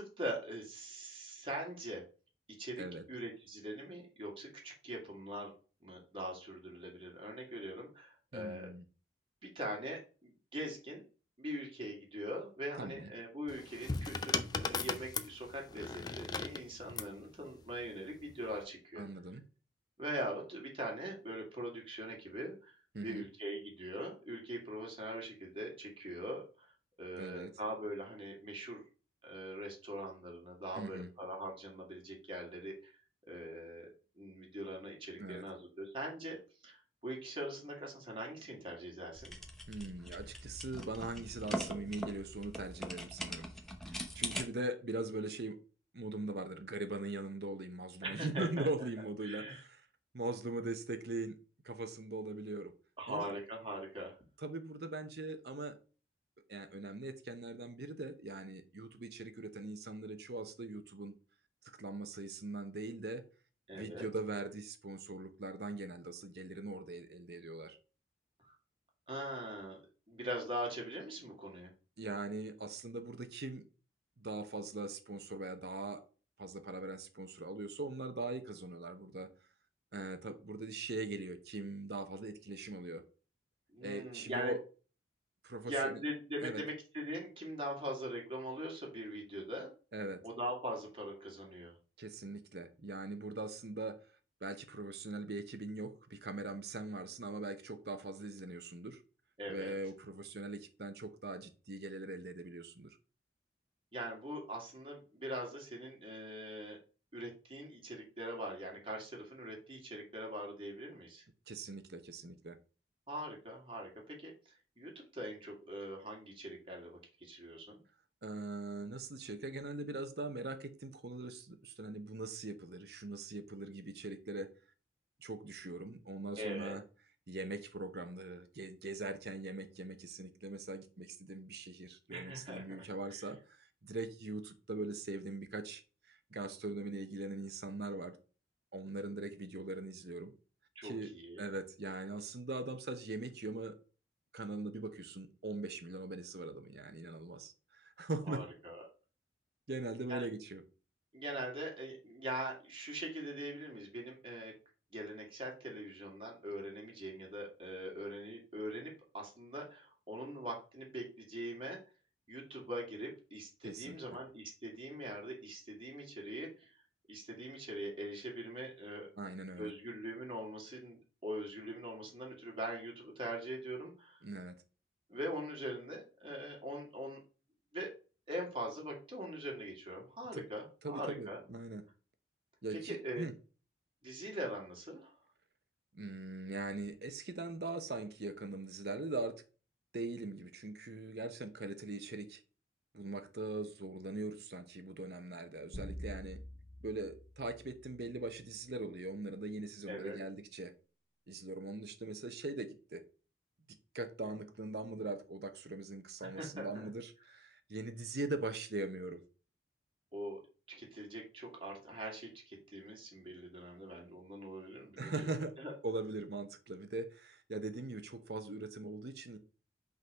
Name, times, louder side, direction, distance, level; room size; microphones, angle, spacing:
voice 1, 0.0-2.0 2.6-5.5 5.8-8.7 9.4-11.0 11.4-19.0 20.0-22.8 23.0-26.7 27.0-28.8 29.2-33.0 33.3-33.9 34.2-36.4 36.6-39.4 48.0-48.7 49.2-49.6 53.0-54.2 63.7-64.1 68.4-68.6 69.1-69.8 70.1-71.7 83.7-84.5 85.7-89.7 90.2-91.7 99.4-99.7 103.9-106.8 107.1-111.2 113.1-117.8 126.4-126.8 132.1-132.8 133.1-133.3 140.8-141.5 148.3-148.8 150.1-150.3 151.1-154.5 154.9-161.8 162.3-166.8 167.1-169.1 169.6-174.3 175.1-177.2 177.7-177.9 178.3-181.4 182.7-183.3 184.0-185.2 199.9-200.2 206.2-206.9 210.1-210.4 210.7-215.3 215.6-215.7, right 1 dB, 30° right, 2.1 m, -42 dB
voice 2, 8.3-8.8 12.8-13.1 19.0-19.4 22.9-23.2 27.2-27.5 30.7-31.1 35.2-35.4 39.7-43.5 44.1-45.6 45.9-49.8 50.1-51.4 51.6-52.7 53.1-53.3 54.4-55.8 56.5-61.1 61.8-63.2 63.7-67.8 72.0-73.6 74.2-76.0 76.4-79.3 79.9-83.0 83.8-84.6 85.4-86.0 86.4-86.6 89.9-90.2 92.0-94.0 94.4-99.0 99.5-103.0 111.5-112.6 118.2-124.5 125.2-126.8 127.3-133.4 133.8-135.8 136.1-138.2 138.7-140.3 140.8-141.1 141.4-143.8 144.3-148.4 149.7-150.6 163.6-164.2 169.2-169.7 174.2-174.6 180.3-180.5 180.8-181.8 182.6-183.3 185.9-189.4 189.9-192.4 192.9-196.4 196.8-200.7 201.3-203.0 203.9-209.2 215.0-215.5 215.8-219.4, right 2 dB, 65° right, 0.9 m, -41 dB
sound 1, 13.5-17.2 18.2-18.6, left 4 dB, 25° left, 0.4 m, -37 dB
sound 2, 39.1-44.4, equal, ahead, 0.8 m, -42 dB
sound 3, 195.7-198.4, equal, 45° left, 2.0 m, -47 dB
5.5 x 4.0 x 5.2 m
head